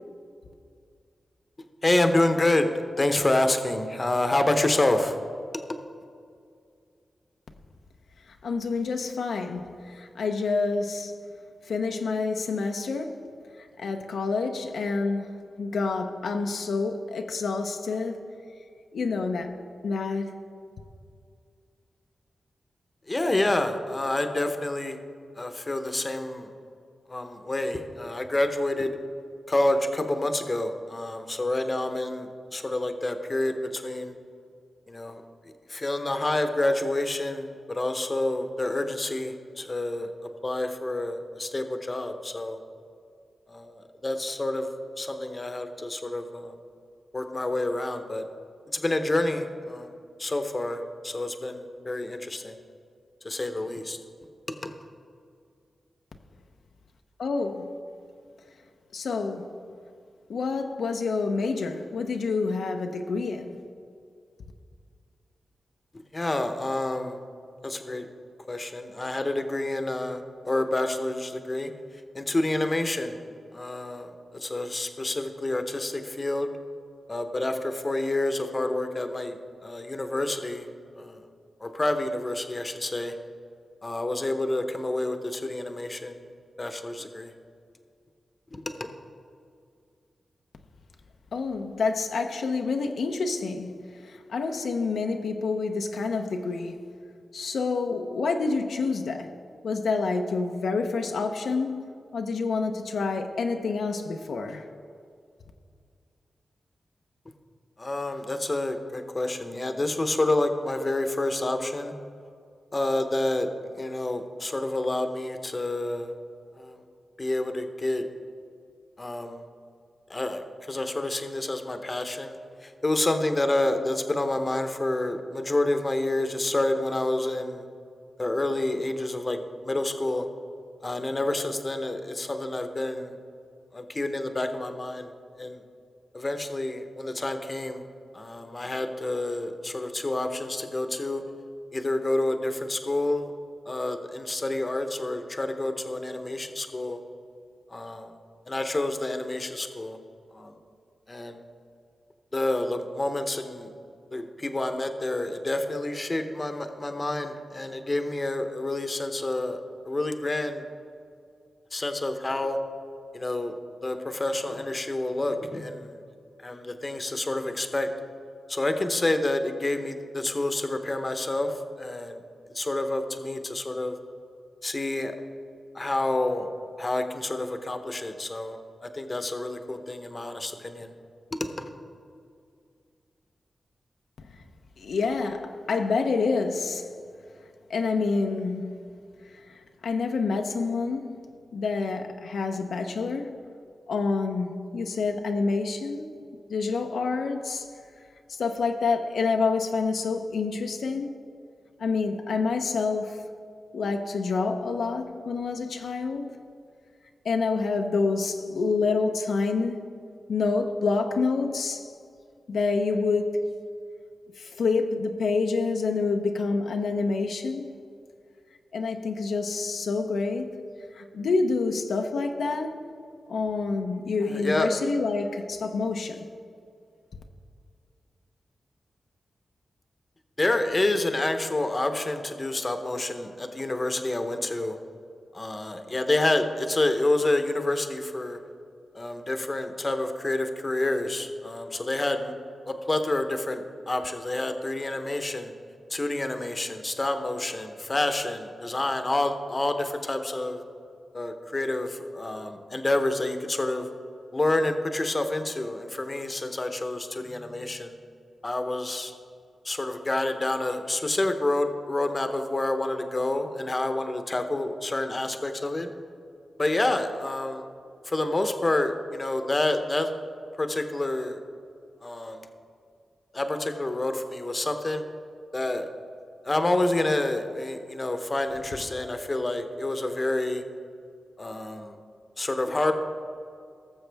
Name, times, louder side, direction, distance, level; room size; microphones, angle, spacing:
voice 1, 1.8-5.2 23.1-25.0 25.4-26.5 27.1-28.9 29.5-34.1 34.9-35.2 35.7-40.1 40.4-42.6 43.5-43.6 44.0-44.7 45.0-46.5 47.1-48.2 48.7-49.9 50.2-50.8 51.0-52.5 53.2-54.0 66.1-67.2 67.6-68.0 68.5-70.2 70.4-71.7 72.1-73.1 73.5-74.1 74.4-76.5 77.1-79.3 79.6-80.6 81.0-81.2 81.6-83.1 83.8-86.2 86.6-87.3 88.5-88.9 107.8-111.9 112.7-113.5 113.8-116.1 117.2-118.0 119.0-119.4 120.1-120.4 120.7-122.4 122.8-127.6 128.2-129.4 129.6-130.2 130.8-133.1 133.7-135.1 135.4-135.6 136.1-137.8 138.2-141.2 141.7-143.3 143.7-147.0 147.7-148.1 148.5-150.0 150.4-150.5 151.1-151.4 152.3-153.7 154.1-159.6 159.9-160.6 161.7-162.6 163.1-163.5 163.8-165.9 166.4-167.9 168.5-171.5 171.8-172.1 172.6-173.9 174.6-175.1 175.8-176.5 176.8-178.6 179.0-180.9 224.3-224.7 230.4-234.8 235.3-238.4 239.0-242.3 242.7-243.6 243.9-245.5 245.9-250.6 251.1-251.9 252.1-253.9 254.3-257.9 258.4-259.1 259.7-265.9 266.6-267.6 268.1-270.1 270.6-271.4 272.0-272.4 273.3-275.0 275.5-275.9 276.4-280.6 281.4-281.9 282.4-282.9, left 2 dB, 25° left, 0.8 m, -28 dB
voice 2, 8.4-11.1 11.7-13.2 13.8-18.2 18.9-20.3 57.2-57.7 58.9-59.5 60.3-63.6 91.3-93.7 94.0-96.8 97.3-99.3 99.6-101.8 102.1-104.6 184.8-186.8 187.7-188.8 189.8-191.2 191.5-193.4 193.9-196.1 196.5-197.6 198.4-201.1 201.8-203.2 203.7-206.3 207.2-209.9 210.3-211.9 212.5-213.4 214.4-217.7 218.7-220.6 221.0-222.8 223.3-226.3, left 4 dB, 85° left, 0.7 m, -27 dB
19.0 x 7.1 x 3.4 m
wide cardioid pair, 105°, 0 cm